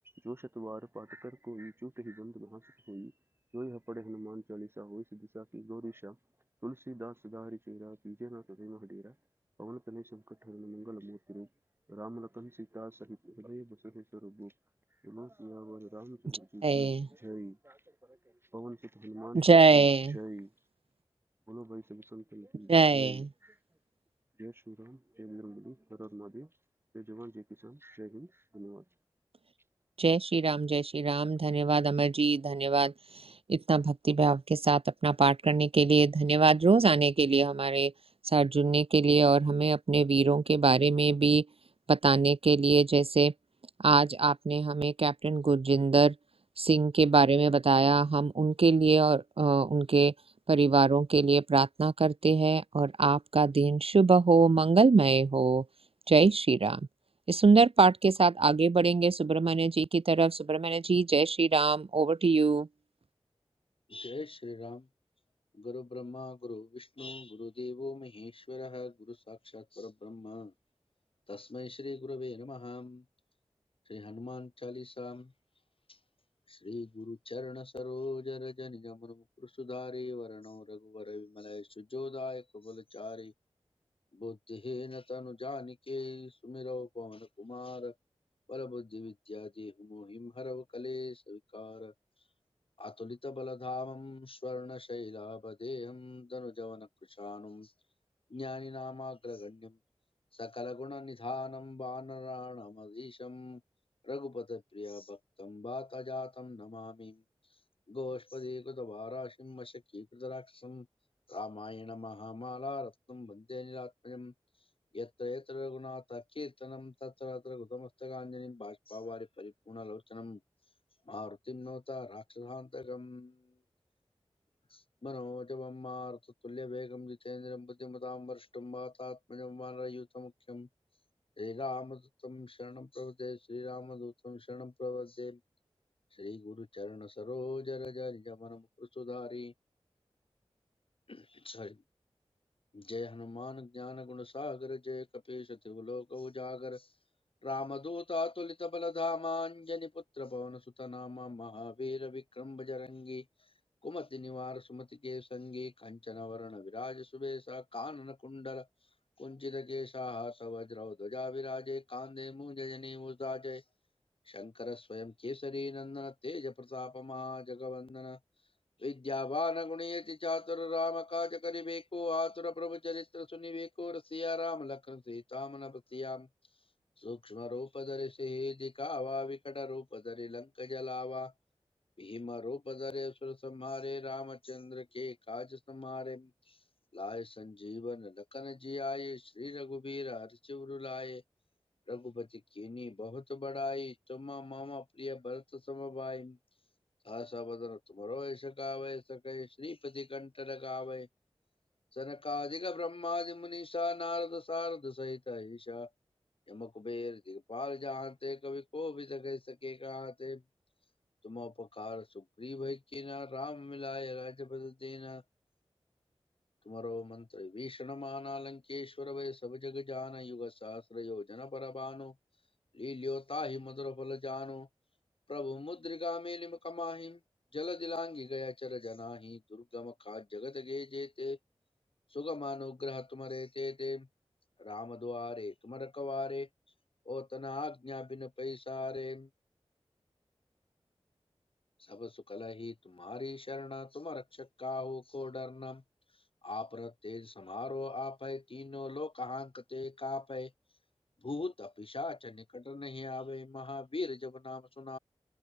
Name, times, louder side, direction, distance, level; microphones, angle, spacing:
voice 1, 0.2-3.1 3.5-6.2 6.6-9.2 9.6-11.5 11.9-14.5 15.0-20.5 21.5-23.6 24.4-26.5 26.9-28.8, right 1 dB, 20° right, 4.8 m, -45 dB
voice 2, 16.6-17.1 19.3-20.2 22.7-23.3 30.0-37.9 38.2-41.4 41.9-43.3 43.8-46.1 46.6-50.1 50.5-55.6 56.1-56.8 57.3-62.7, right 4 dB, 65° right, 0.8 m, -24 dB
voice 3, 63.9-64.9 65.5-70.5 71.3-73.0 73.9-75.3 75.9-76.0 76.5-83.3 84.1-87.9 88.5-91.9 92.8-96.9 97.2-97.7 98.3-99.8 100.3-103.6 104.0-107.2 107.9-110.9 111.3-114.3 114.9-120.4 121.1-123.4 124.7-130.7 131.4-135.4 136.1-139.5 141.1-141.8 142.7-146.9 147.4-153.2 153.8-158.7 159.2-163.6 164.3-168.2 168.8-176.3 177.0-181.3 182.0-186.6 186.9-191.2 191.9-196.4 197.0-201.1 201.9-205.9 206.5-210.4 211.2-215.2 216.7-222.1 222.7-224.7 225.3-227.2 227.5-231.4 232.1-234.1 234.6-236.5 237.1-239.3 241.8-245.8 246.4-250.5 251.2-255.0, left 3 dB, 60° left, 6.1 m, -40 dB
wide cardioid pair, 45°, 11 cm